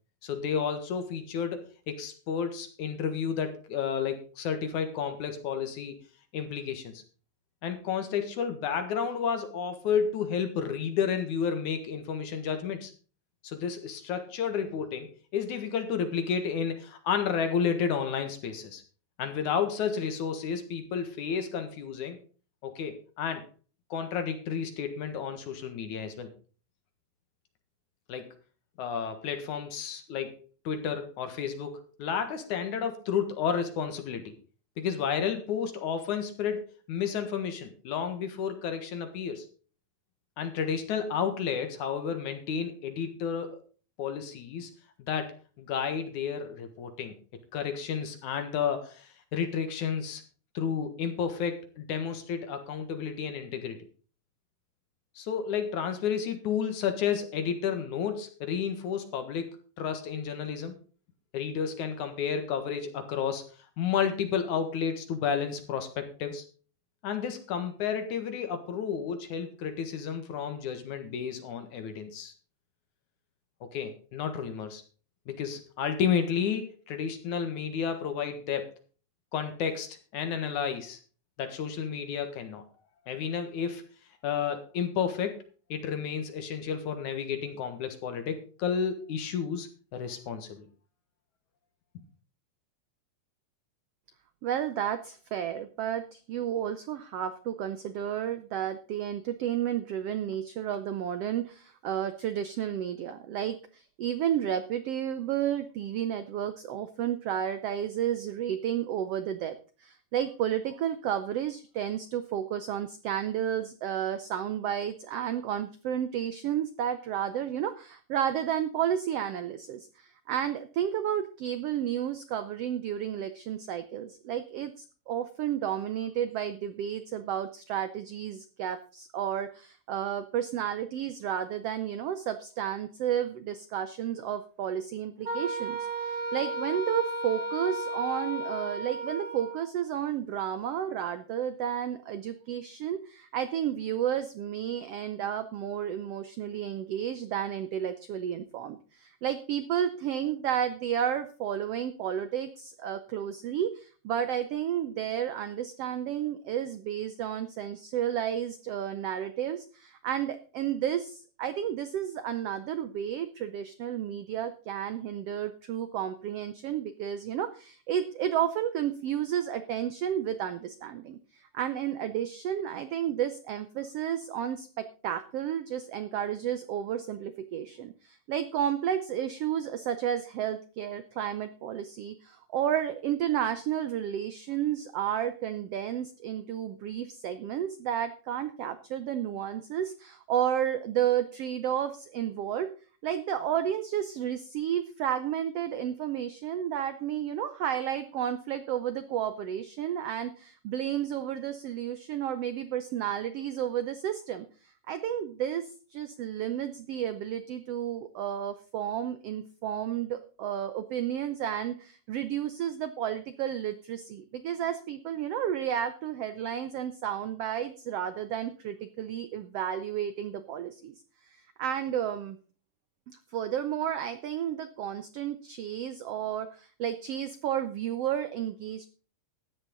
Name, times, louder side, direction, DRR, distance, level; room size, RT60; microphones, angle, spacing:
voice 1, 0.2-6.0 6.3-7.0 7.6-12.9 13.4-18.8 19.2-22.2 22.6-23.4 23.9-26.3 28.1-28.3 28.8-30.3 30.6-34.3 34.8-39.5 40.4-43.6 44.0-44.7 45.0-47.1 47.5-50.2 50.5-53.8 55.2-60.7 61.3-63.4 63.8-66.4 67.0-72.3 73.6-74.8 75.3-78.7 79.3-81.0 81.4-82.6 83.1-83.8 84.2-85.4 85.7-90.7 91.9-92.0, left 7 dB, 70° left, 7 dB, 2.9 m, -31 dB
voice 2, 94.4-192.7 193.0-220.9 221.6-222.4 223.1-228.9, right 10 dB, 90° right, 11 dB, 1.3 m, -32 dB
Wind instrument woodwind instrument, 135.2-139.6, right 2 dB, 60° right, 4.4 m, -34 dB
14.0 x 9.9 x 3.9 m, 0.38 s
omnidirectional pair, 3.7 m